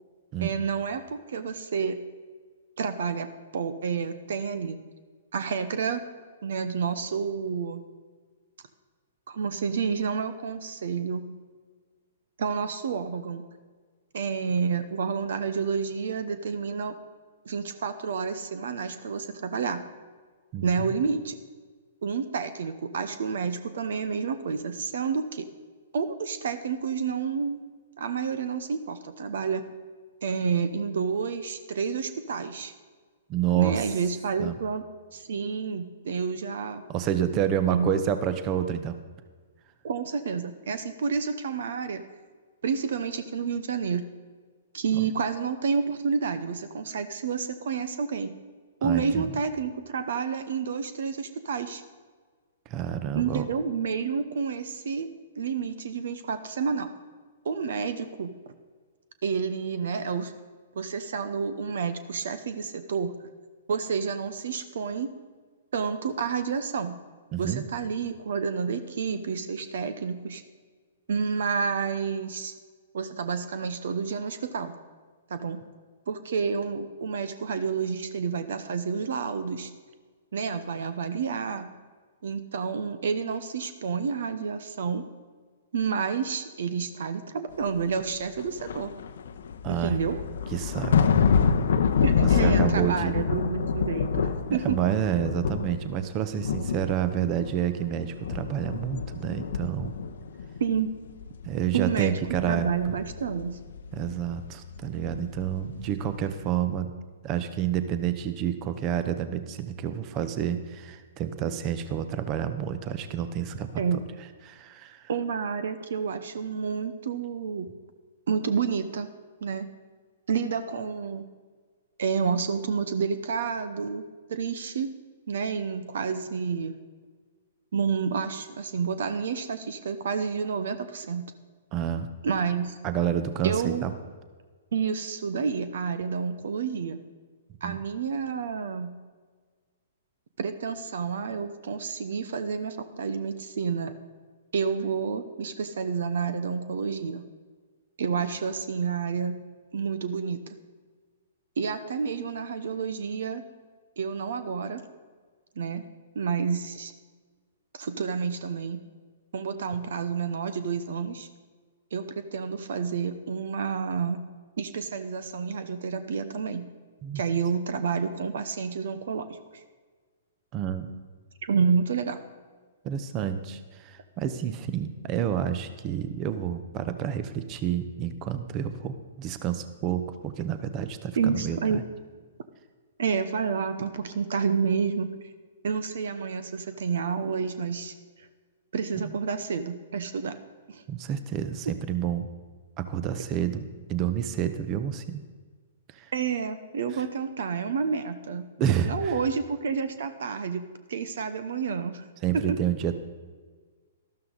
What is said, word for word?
Eh, Uhum. não é porque você trabalha pou eh, tem ali a regra, né, do nosso como se diz? Não é o conselho, é o nosso órgão. Eh, o órgão da radiologia determina vinte e quatro horas semanais para você trabalhar, né, o Uhum. limite. Um técnico, acho que o médico também é a mesma coisa, sendo que outros técnicos não a maioria não se importa, trabalha, eh, em dois, três hospitais, né, às vezes faz o Nossa. plano sim, eu já Ou seja, a teoria é uma coisa e a prática é outra, então. Com certeza. É assim, por isso que é uma área, principalmente aqui no Rio de Janeiro, que quase não tem oportunidade, você consegue se você conhece alguém. O Ah, mesmo entendi. técnico trabalha em dois, três hospitais. Caramba. Entendeu? Mesmo com esse limite de vinte e quatro semanal. O médico, ele, né, é o você sendo um médico chefe de setor, você já não se expõe tanto à radiação. Você tá Uhum. ali coordenando a equipe, os seus técnicos, mas você tá basicamente todo dia no hospital, tá bom? Porque o o médico radiologista, ele vai dar fazer os laudos, né, vai avaliar, então ele não se expõe à radiação, mas ele está ali trabalhando, ele é o chefe do setor, Ai, entendeu? que saco. Você É, acabou trabalha de. do direito. É, mas é, exatamente. Mas pra ser sincero, a verdade é que médico trabalha muito, né? Então, Sim, eu o já tenho aqui, médico trabalha cara. bastante. Exato, tá ligado? Então, de qualquer forma, acho que independente de qualquer área da medicina que eu vou fazer, tenho que estar ciente que eu vou trabalhar muito. Acho que não tem É. escapatória. Uma área que eu acho muito, muito bonita, né? Lida com é um assunto muito delicado, triste, né? Em quase, hum, acho, assim, botar a minha estatística quase de noventa por cento. Ah, Mas a galera do câncer e eu, tal. isso daí, a área da oncologia. A minha pretensão, ah, eu consegui fazer minha faculdade de medicina, eu vou me especializar na área da oncologia. Eu acho, assim, a área muito bonita. E até mesmo na radiologia, eu não agora, né? Mas futuramente também. Vamos botar um prazo menor de dois anos. Eu pretendo fazer uma especialização em radioterapia também. Que aí eu trabalho com pacientes oncológicos. Ah, Acho muito legal. interessante. Mas enfim, eu acho que eu vou parar para refletir enquanto eu vou descanso um pouco, porque na verdade está ficando meio Isso aí. tarde. É, vai lá, tá um pouquinho tarde mesmo. Eu não sei amanhã se você tem aulas, mas precisa acordar cedo para estudar. Com certeza, sempre bom acordar cedo e dormir cedo, viu, mocinho? É, eu vou tentar, é uma meta. Não hoje porque já está tarde, quem sabe amanhã. Sempre tem um dia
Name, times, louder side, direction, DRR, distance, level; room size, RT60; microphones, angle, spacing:
voice 1, 0.4-2.0 2.8-4.8 5.3-6.0 6.4-7.8 9.3-11.3 12.4-13.4 14.1-16.9 17.4-19.8 20.6-21.4 22.0-25.5 25.9-27.6 28.0-29.6 30.2-32.7 33.6-34.8 35.1-36.8 37.7-37.9 39.8-42.0 42.6-44.0 44.7-48.3 48.8-51.8 53.2-55.1 55.4-56.9 57.4-58.3 59.2-60.3 60.8-63.1 63.7-65.1 65.7-67.0 67.4-70.4 71.1-72.5 72.9-74.7 75.3-75.6 76.1-79.7 80.3-81.7 82.2-85.0 85.7-88.9 89.7-90.2 92.0-94.8 100.6-100.9 101.7-102.1 102.4-103.6 113.8-114.0 115.1-117.7 118.3-119.1 119.4-119.7 120.3-121.3 122.0-124.0 124.3-124.9 125.3-126.7 127.7-131.3 132.2-132.8 133.4-133.8 134.7-137.0 137.6-138.9 140.4-143.9 144.5-147.2 148.0-149.4 149.7-150.6 151.6-153.4 154.0-154.8 155.6-155.8 156.1-156.9 157.7-158.8 159.3-161.3 161.9-164.2 164.6-166.7 167.1-169.3 171.5-172.2 181.2-181.8 183.0-185.1 185.6-187.9 188.7-190.4 190.7-190.8 196.1-198.5 198.8-202.0 202.3-202.4, right 6 dB, 65° right, 11 dB, 0.8 m, -29 dB
voice 2, 20.5-20.9 33.3-33.8 34.4-34.6 36.9-39.0 48.8-49.3 52.7-53.5 67.3-67.7 89.6-90.0 90.5-91.1 92.2-93.5 94.5-99.9 101.4-103.0 103.9-106.9 107.2-113.8 114.4-115.1 131.7-132.1 132.8-133.9 137.6-137.8 167.0-167.2 170.5-170.9 172.8-181.8 188.9-189.1 190.9-192.3 192.8-195.2 195.9-196.1 196.9-197.0 198.6-199.1 202.2-202.9, right 9 dB, 35° right, 10 dB, 0.9 m, -29 dB
sound 1, 87.9-88.0 88.4-96.1 96.3-97.9 98.2-100.8 101.1-105.9 106.2-106.4, left 6 dB, 65° left, 0.7 m, -27 dB
12.5 x 12.5 x 3.9 m, 1.5 s
figure-of-eight pair, 120°, 0 cm